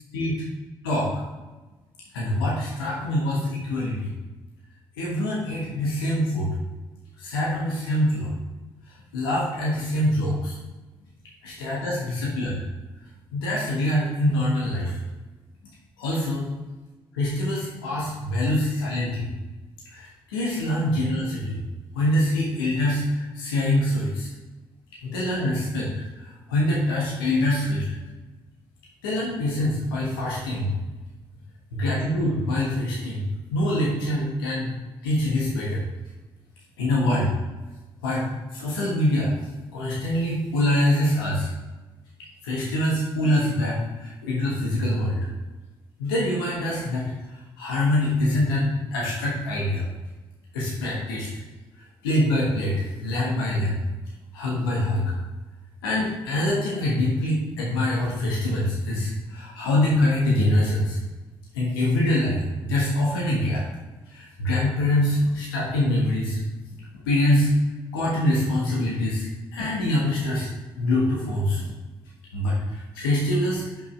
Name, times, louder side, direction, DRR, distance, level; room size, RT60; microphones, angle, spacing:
voice 1, 0.1-0.4 0.8-1.1 2.1-4.1 5.0-6.5 7.2-8.3 9.1-10.6 11.4-12.6 13.3-15.0 16.0-16.5 17.1-19.3 19.9-21.6 21.9-24.3 25.0-25.9 26.2-27.8 29.0-30.7 31.7-33.2 33.5-34.7 35.0-35.8 36.8-37.3 38.0-38.3 38.5-39.3 39.7-41.5 42.4-45.3 46.0-47.0 47.6-49.8 50.5-51.3 52.0-53.8 54.3-55.1 55.8-61.0 61.5-63.6 64.1-66.4 67.1-67.5 67.9-69.3 69.5-70.5 70.8-71.7 72.3-73.6, left 1 dB, 90° left, -4 dB, 1.3 m, -24 dB
5.6 x 5.4 x 4.9 m, 1.2 s
hypercardioid pair, 45°, 12 cm